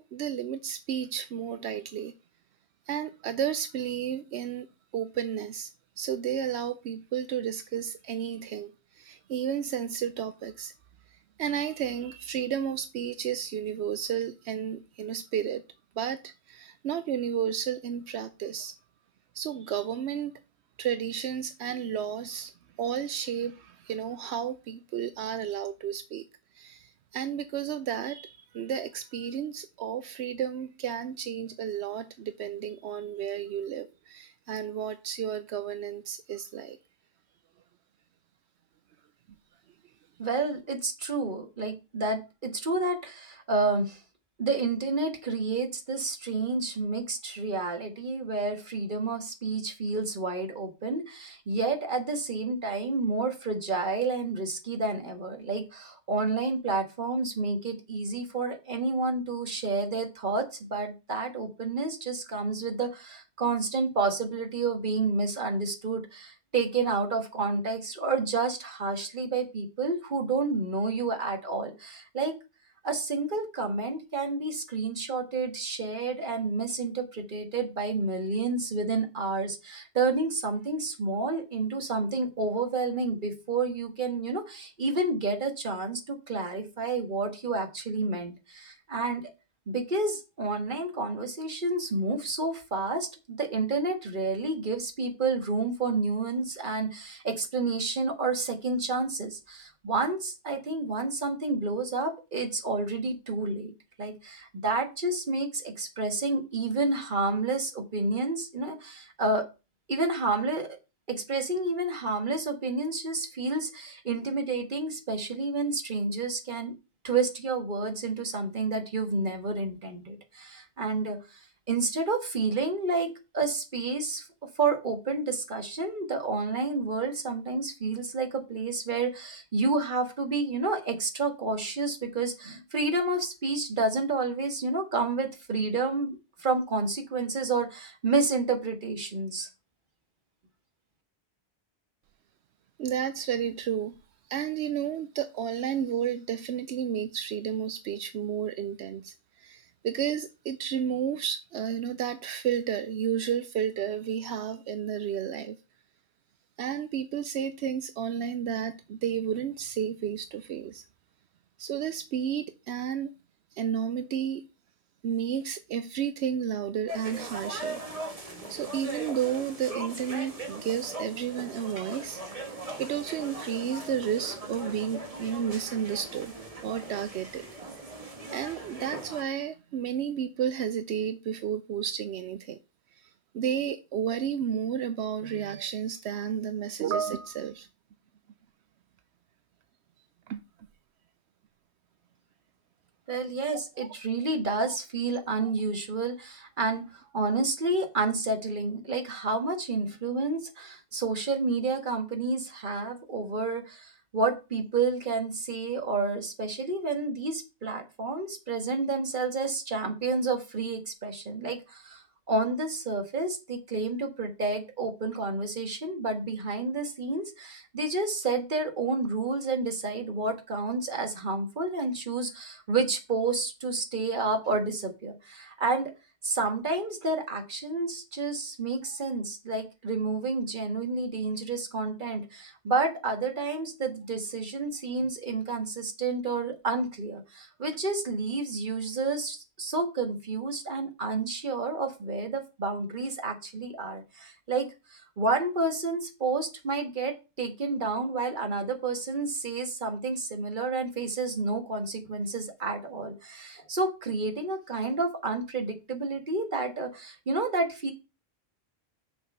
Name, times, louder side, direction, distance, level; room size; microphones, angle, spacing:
voice 1, 0.0-2.1 2.9-4.7 4.9-5.7 6.0-10.7 11.1-15.6 16.0-18.7 19.3-20.3 20.8-22.5 22.8-26.2 26.5-36.8 142.8-143.9 144.3-155.6 156.6-160.8 161.6-163.1 163.5-164.4 165.0-176.3 176.6-177.5 178.3-182.6 183.0-187.7 190.3-190.4 193.8-193.9 194.7-194.8, right 9 dB, 80° right, 0.9 m, -32 dB
voice 2, 40.2-44.0 44.4-72.3 72.8-89.3 89.7-103.7 104.0-109.4 109.9-110.7 111.1-116.7 117.0-123.1 123.3-124.3 124.6-139.5 193.1-225.9 226.2-257.9, right 3 dB, 50° right, 1.6 m, -30 dB
sound 1, 166.9-179.2, right 2 dB, 35° right, 1.6 m, -40 dB
6.8 x 6.5 x 5.4 m
omnidirectional pair, 1.1 m